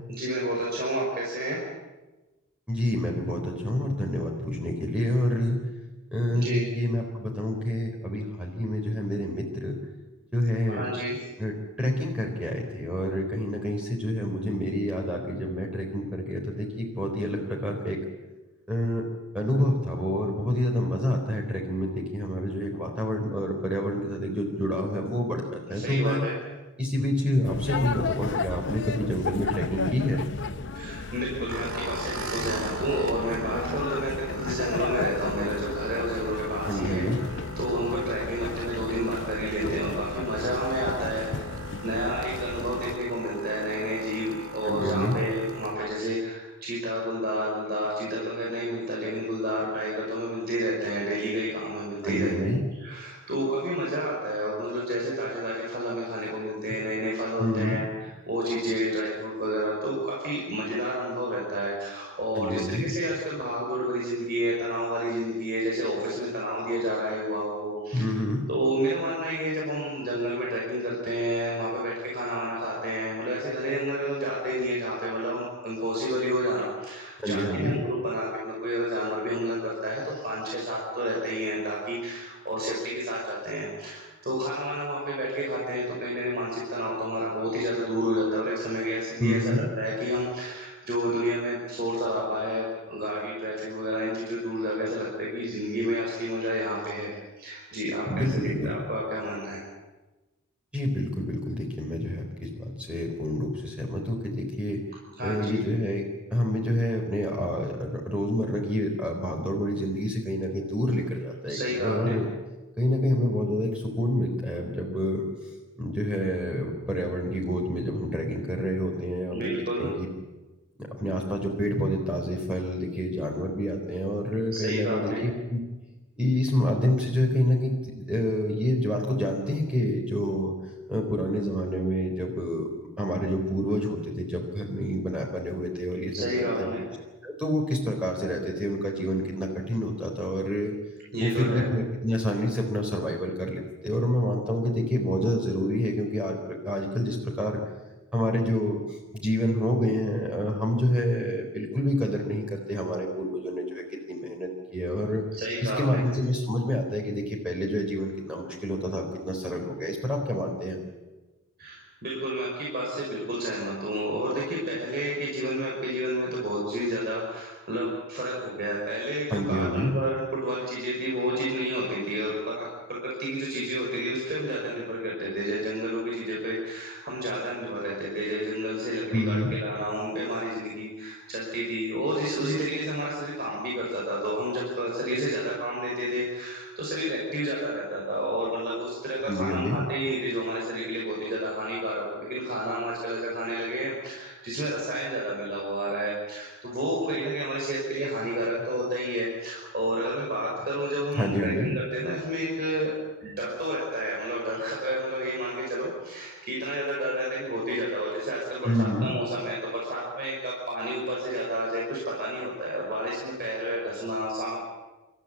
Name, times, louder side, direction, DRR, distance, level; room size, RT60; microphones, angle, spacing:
voice 1, 0.1-1.6 6.3-6.7 10.7-11.2 25.7-26.4 30.7-37.0 37.6-52.5 52.8-68.2 68.5-98.3 98.6-99.6 105.2-105.6 111.5-112.2 119.3-119.9 124.5-125.3 136.1-136.8 141.1-141.7 155.3-156.0 161.6-202.9 203.2-214.6, equal, 45° right, -3 dB, 5.4 m, -30 dB
voice 2, 2.7-5.6 6.1-9.8 10.3-10.8 11.4-11.5 11.8-18.0 18.7-19.0 19.3-26.2 26.8-30.2 36.7-37.2 44.6-45.2 52.0-52.6 57.4-57.8 62.3-62.9 67.9-68.5 77.2-77.8 89.2-89.6 98.1-98.7 100.7-104.8 105.2-106.0 106.3-112.3 112.8-115.3 115.8-120.1 120.8-125.6 126.2-130.5 130.9-132.7 133.0-136.7 137.2-140.7 141.2-147.6 148.1-155.2 155.6-160.8 169.3-170.0 179.1-179.5 189.2-189.8 201.1-201.7 208.6-209.1, equal, 5° right, 0 dB, 4.0 m, -28 dB
sound 1, 27.4-43.0, left 4 dB, 55° left, 0.8 m, -34 dB
sound 2, 31.5-45.7, right 1 dB, 90° right, 2.1 m, -39 dB
27.5 x 14.0 x 9.8 m, 1.1 s
head